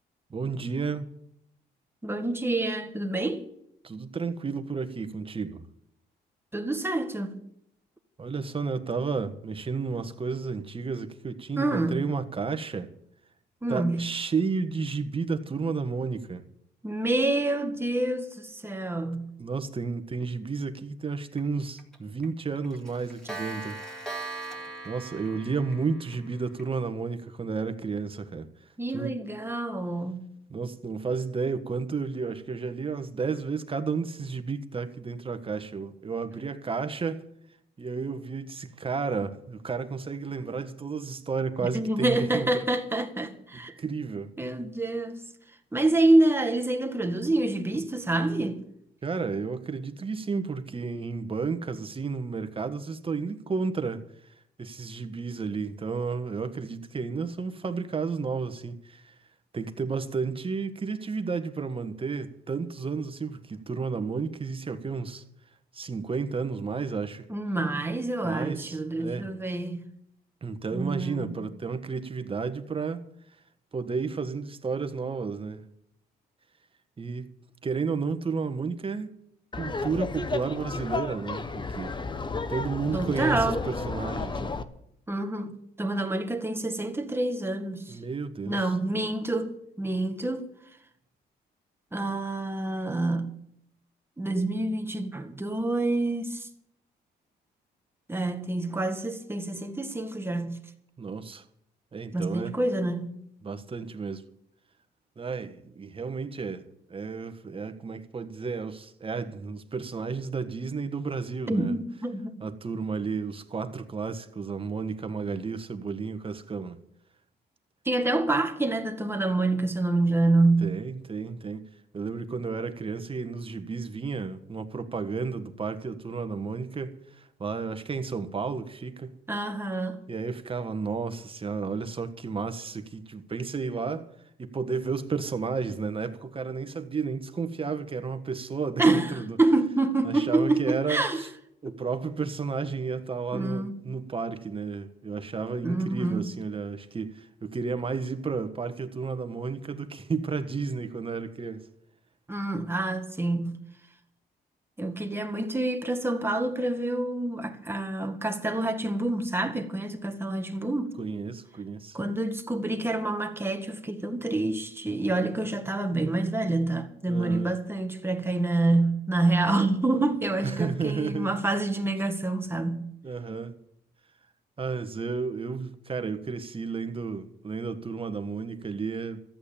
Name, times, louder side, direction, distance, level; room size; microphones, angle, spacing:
voice 1, 0.3-1.1 3.8-5.6 8.2-12.9 13.7-16.4 19.4-23.8 24.8-28.5 28.9-29.1 30.5-37.2 37.8-42.7 43.8-44.3 49.0-54.0 54.6-59.1 59.5-65.2 65.7-67.3 68.2-69.3 70.4-73.1 73.7-75.6 77.0-77.3 77.6-79.2 79.6-81.9 82.5-84.5 87.9-88.6 101.0-101.4 101.9-102.5 103.4-104.2 105.2-111.7 112.4-116.8 120.6-129.2 130.1-134.1 134.4-139.4 140.0-141.3 141.6-151.7 161.0-162.0 167.1-167.5 170.4-171.4 173.0-173.6 174.6-179.2, right 5 dB, 30° right, 1.4 m, -32 dB
voice 2, 2.0-3.5 6.5-7.4 11.6-12.1 13.6-14.1 16.8-19.3 28.8-30.3 41.7-43.8 44.4-45.2 45.7-48.6 67.3-69.9 70.7-71.4 82.9-83.7 85.1-88.0 88.5-90.5 91.9-93.3 94.2-96.5 98.1-100.6 102.1-103.2 111.5-112.4 117.9-120.7 129.3-130.0 138.8-141.2 143.3-143.8 145.6-146.3 152.3-153.6 154.8-161.0 161.9-172.9, right 2 dB, 15° right, 1.9 m, -27 dB
Clock, 21.4-21.5 21.8-22.0 22.2-22.3 22.6-26.7, right 3 dB, 5° left, 3.6 m, -40 dB
Laughter, 79.5-84.6, left 4 dB, 25° left, 1.1 m, -33 dB
14.0 x 8.7 x 8.7 m
cardioid pair, 95°, 18 cm